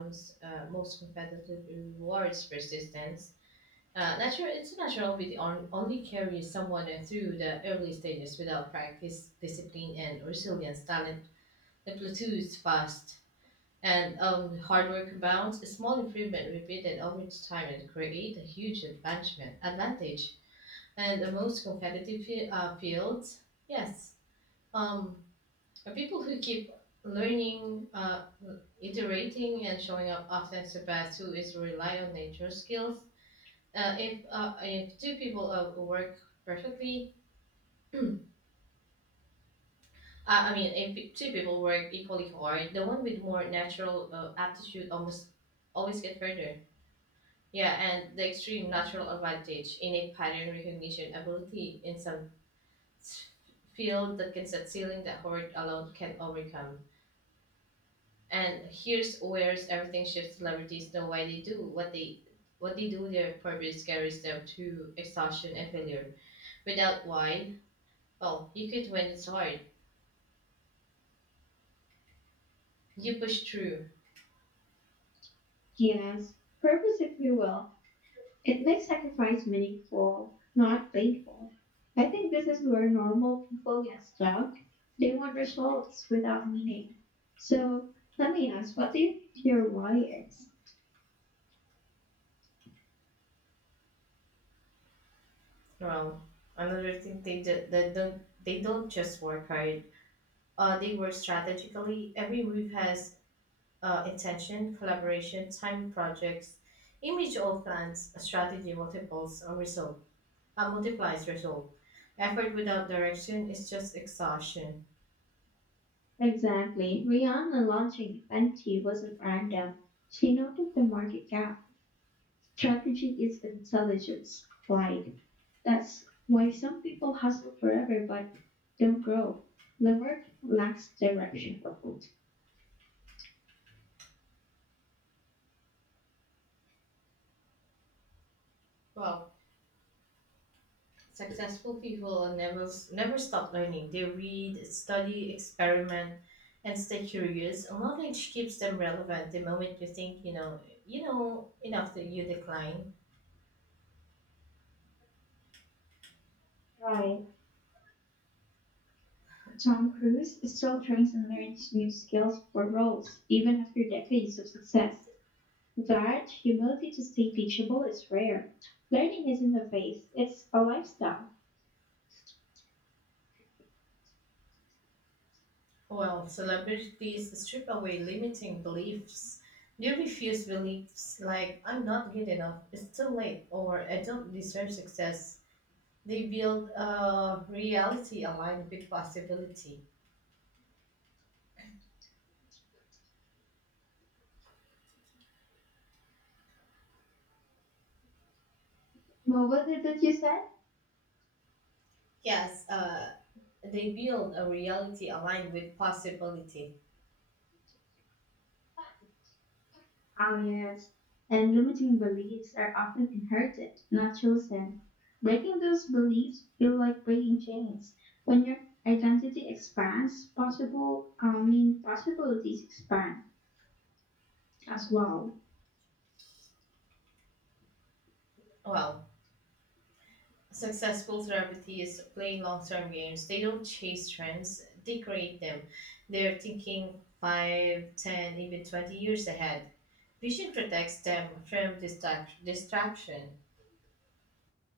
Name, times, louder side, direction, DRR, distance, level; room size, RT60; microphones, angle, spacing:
voice 1, 0.0-3.1 3.9-11.1 11.9-13.0 13.8-20.3 20.6-23.3 23.7-23.9 24.7-25.2 25.8-26.8 27.0-32.9 33.7-36.1 36.5-37.0 37.9-38.1 40.0-45.2 45.7-46.5 47.5-52.2 53.0-53.3 53.7-56.7 58.3-62.1 62.6-67.5 68.2-69.6 73.0-73.8 95.8-96.2 96.6-99.8 100.6-103.1 103.8-106.3 107.0-109.9 110.6-111.6 111.9-114.8 139.0-139.2 141.2-146.1 146.6-152.8 159.3-159.4 161.3-161.4 175.9-179.3 179.8-185.2 186.0-189.7 191.6-191.7 202.2-203.1 203.6-206.7 228.6-229.0 230.5-236.9 237.2-239.6 240.2-243.3, right 2 dB, 45° right, -3 dB, 1.3 m, -34 dB
voice 2, 75.8-76.2 76.6-77.6 78.4-80.3 80.6-81.5 82.0-83.4 83.7-84.5 85.0-86.8 87.4-87.8 88.2-89.1 89.4-90.2 116.2-119.7 120.1-121.5 122.6-124.4 124.7-125.0 125.6-126.0 126.3-128.2 128.8-129.3 129.8-130.1 130.4-132.0 156.8-157.2 159.6-164.9 165.8-168.4 168.9-170.3 170.5-171.2 199.3-200.4 208.8-208.9 210.2-210.8 211.3-214.7 215.2-216.3 216.6-217.8 218.3-218.6 218.8-223.2 224.7-225.3, left 1 dB, 45° left, -3 dB, 0.6 m, -29 dB
3.4 x 2.6 x 2.2 m, 0.36 s
head